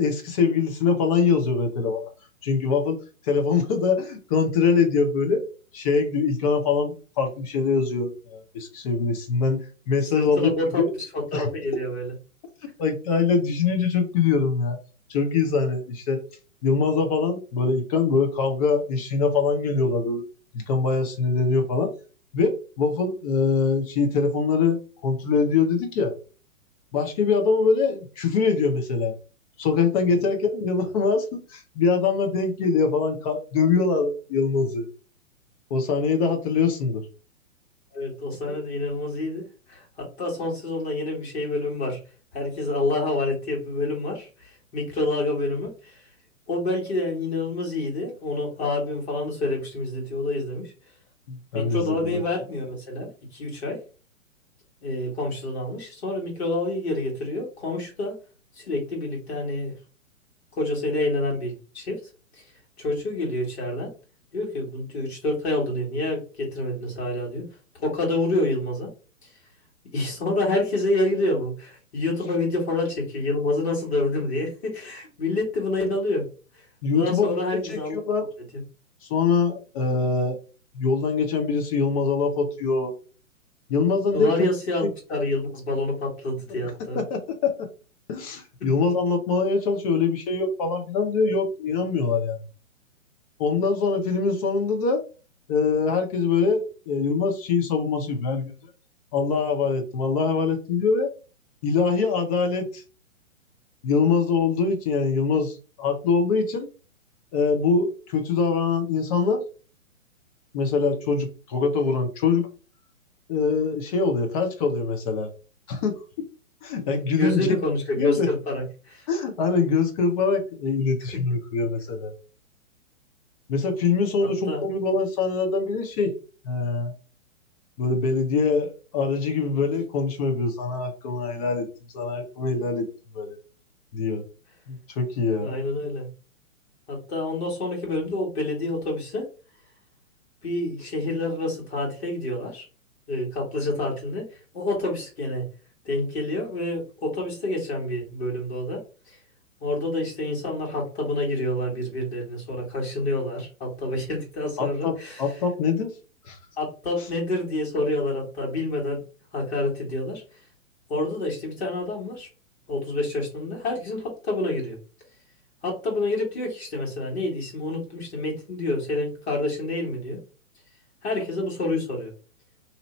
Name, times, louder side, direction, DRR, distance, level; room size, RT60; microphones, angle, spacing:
voice 1, 0.0-2.1 2.4-3.0 3.3-5.4 5.7-10.5 10.8-10.9 11.3-11.5 12.8-14.8 15.1-16.2 16.6-20.2 20.5-21.9 22.3-26.1 26.9-29.1 29.6-34.9 35.7-37.0 51.3-52.2 76.8-77.3 77.6-78.2 79.1-80.4 80.7-82.9 83.7-84.5 84.8-84.9 86.5-86.6 87.0-87.5 88.1-92.4 93.4-95.0 95.5-98.5 99.1-101.1 101.6-102.8 103.8-106.7 107.3-109.4 110.5-112.5 113.3-115.3 115.7-115.9 116.6-117.6 118.0-118.3 119.1-122.1 123.5-126.1 126.4-126.9 127.8-131.7 131.9-132.9 133.1-133.4 133.9-134.2 134.7-135.5 154.6-154.9 155.2-155.9 156.3-156.4, left 4 dB, 30° left, 5 dB, 0.8 m, -23 dB
voice 2, 10.1-12.1 37.9-39.4 39.7-39.8 40.2-42.0 42.3-46.0 46.5-50.7 51.5-53.8 54.8-58.2 58.6-59.7 60.6-62.0 62.8-63.9 64.3-67.5 67.8-68.9 69.9-76.3 76.9-78.0 78.5-78.6 84.1-87.0 117.1-119.1 124.5-124.6 135.4-136.1 136.9-139.2 140.4-142.6 143.1-144.3 144.5-145.5 145.9-148.8 149.6-155.2 156.6-159.0 159.3-160.2 160.9-162.3 162.7-164.8 165.6-170.2 171.0-172.1, left 2 dB, 55° left, -2 dB, 1.8 m, -27 dB
2.8 x 2.7 x 4.3 m, 0.36 s
figure-of-eight pair, 120°, 39 cm